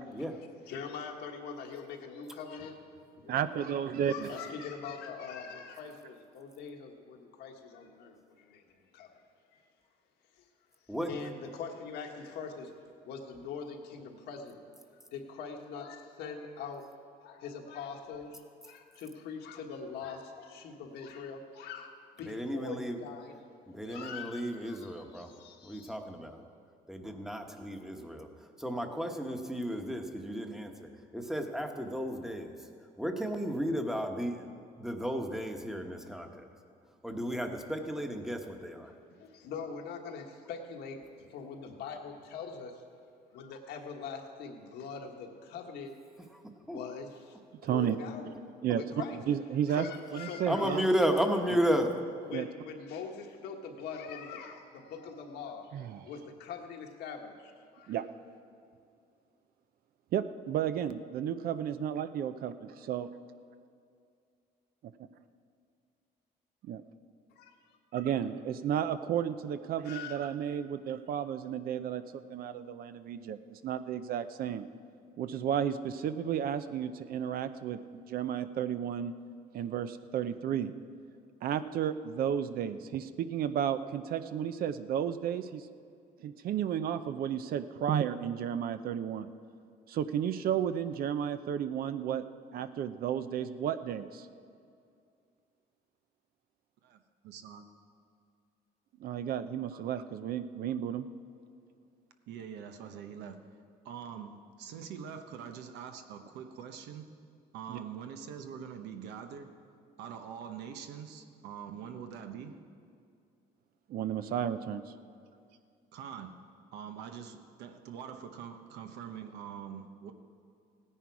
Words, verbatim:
Yeah. Jeremiah thirty-one, that he'll make a new covenant. After those days. That's speaking about the, uh, when Christ was, those days of when Christ was on earth, when he made the new covenant. What? And the question you asked me first is, was the northern kingdom present? Did Christ not send out his apostles to preach to the lost sheep of Israel? They didn't even leave. They didn't even leave Israel, bro. What are you talking about? They did not leave Israel. So my question is to you is this, because you didn't answer. It says after those days. Where can we read about the, the those days here in this context? Or do we have to speculate and guess what they are? No, we're not going to speculate, for when the Bible tells us when the everlasting blood of the covenant was. Tony, yeah, he's, he's asking. I'm going to mute up. I'm going to mute up. When, when Moses spilled the blood over the book of the law, was the covenant established? Yeah. Yep, but again, the new covenant is not like the old covenant, so. Okay. Yeah. Again, it's not according to the covenant that I made with their fathers in the day that I took them out of the land of Egypt. It's not the exact same, which is why he's specifically asking you to interact with Jeremiah thirty-one and verse thirty-three. After those days, he's speaking about contextually. When he says those days, he's continuing off of what he said prior in Jeremiah thirty-one. So can you show within Jeremiah thirty-one what after those days, what days? Hassan. Oh, he got. He must have left because we ain't, we ain't boot him. Yeah, yeah, that's why I say he left. Um, since he left, could I just ask a quick question? Um, yeah. When it says we're gonna be gathered out of all nations, um, when will that be? When the Messiah returns. Khan, um, I just th- the water for com- confirming um.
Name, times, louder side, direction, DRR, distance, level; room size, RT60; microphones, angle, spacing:
voice 1, 0.7-2.8 3.2-3.7 4.0-9.1 9.5-9.6 10.4-10.5 11.1-12.7 13.0-14.6 15.1-16.9 17.2-23.3 23.8-25.9 39.1-42.8 43.3-45.9 46.7-47.4 47.7-48.3 48.6-49.2 49.7-50.8 51.4-51.6 52.3-58.0 67.3-67.6 69.8-70.2, left 5 dB, 80° left, 2 dB, 1.5 m, -43 dB
voice 2, 3.3-4.3 47.6-48.0 48.6-48.8 49.1-49.9 50.1-50.8 52.3-52.5 55.7-56.1 57.9-58.0 60.1-63.1 66.6-66.8 67.9-74.7 75.2-79.1 79.5-80.7 81.4-85.6 86.2-89.3 89.9-92.2 92.5-94.3 99.0-101.1 107.7-107.8 113.9-114.8, right 9 dB, 60° right, 11 dB, 0.6 m, -33 dB
voice 3, 10.9-11.3 22.3-23.0 23.7-25.3 25.6-26.4 26.9-32.7 33.0-36.5 37.0-38.9 46.3-46.4 46.7-46.8 50.5-52.0, equal, ahead, 4 dB, 1.1 m, -33 dB
voice 4, 96.8-97.7 99.7-99.8 102.3-103.4 103.8-107.1 107.5-109.5 110.0-112.6 115.9-116.3 116.7-120.1, right 8 dB, 85° right, 7 dB, 1.0 m, -44 dB
16.5 x 10.0 x 4.7 m, 2.4 s
cardioid pair, 110°, 17 cm